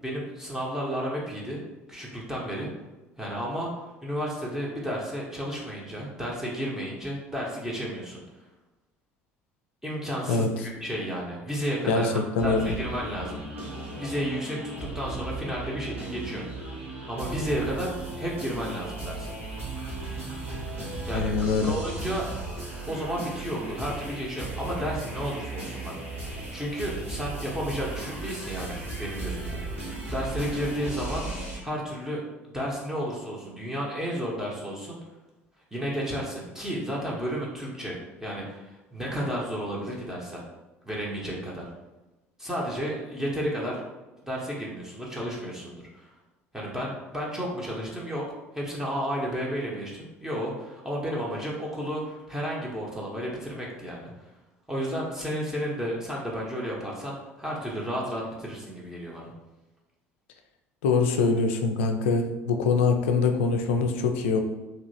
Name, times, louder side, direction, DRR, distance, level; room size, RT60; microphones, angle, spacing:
voice 1, 0.0-1.6 1.9-2.7 3.2-3.7 4.0-8.2 9.8-13.6 14.0-16.4 17.1-19.4 21.1-22.3 22.9-26.2 26.5-29.8 30.1-35.0 35.7-40.4 40.9-41.6 42.4-43.8 44.2-46.1 46.5-48.2 48.5-54.3 54.7-59.3, equal, 5° right, -4 dB, 0.8 m, -32 dB
voice 2, 12.4-12.7 21.1-21.7 60.8-64.4, left 4 dB, 65° left, 5 dB, 0.4 m, -24 dB
sound 1, 12.4-31.6, right 2 dB, 80° right, 1.1 m, -36 dB
2.9 x 2.8 x 2.7 m, 1.1 s
figure-of-eight pair, 60°, 7 cm